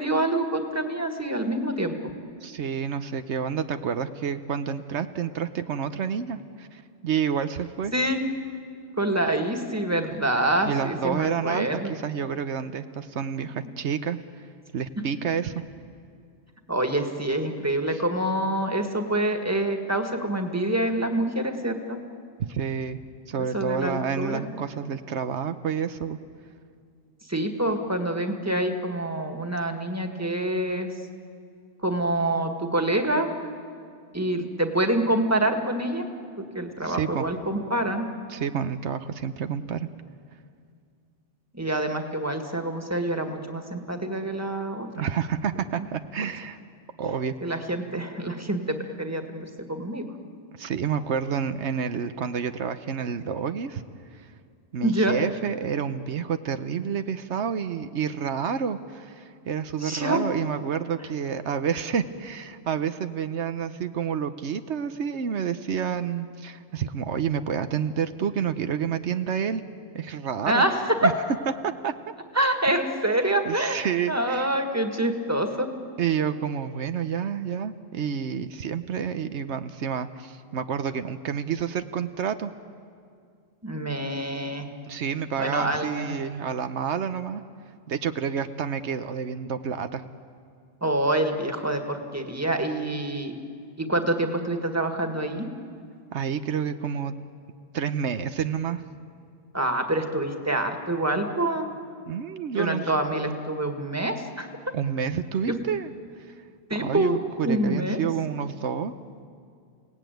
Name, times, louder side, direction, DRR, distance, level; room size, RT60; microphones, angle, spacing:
voice 1, 0.0-1.9 7.9-8.2 9.0-11.9 16.7-22.0 23.5-24.4 27.3-30.9 31.8-33.3 34.1-36.1 36.4-38.1 41.5-44.9 47.4-50.0 54.8-55.2 59.8-60.2 70.5-71.1 72.4-75.7 83.6-84.7 85.4-86.2 90.8-93.3 93.8-95.5 99.5-101.8 102.6-104.5 105.5-105.6 106.7-107.1 107.4-108.0, right 1 dB, 15° right, 5 dB, 1.8 m, -26 dB
voice 2, 2.4-7.9 10.6-14.2 14.7-15.5 17.9-18.0 22.4-23.0 23.3-26.2 36.8-37.2 38.3-39.9 44.9-46.6 47.0-47.6 50.5-53.8 54.1-54.3 54.7-69.6 69.9-70.6 71.0-71.1 71.6-71.9 72.6-72.8 73.2-74.5 76.0-82.5 84.9-87.4 87.9-90.0 96.1-97.1 97.7-98.8 102.1-102.9 104.7-105.9 106.2-106.3 106.8-108.9, right 7 dB, 80° right, 10 dB, 1.1 m, -29 dB
29.5 x 18.0 x 9.3 m, 2.3 s
omnidirectional pair, 1.2 m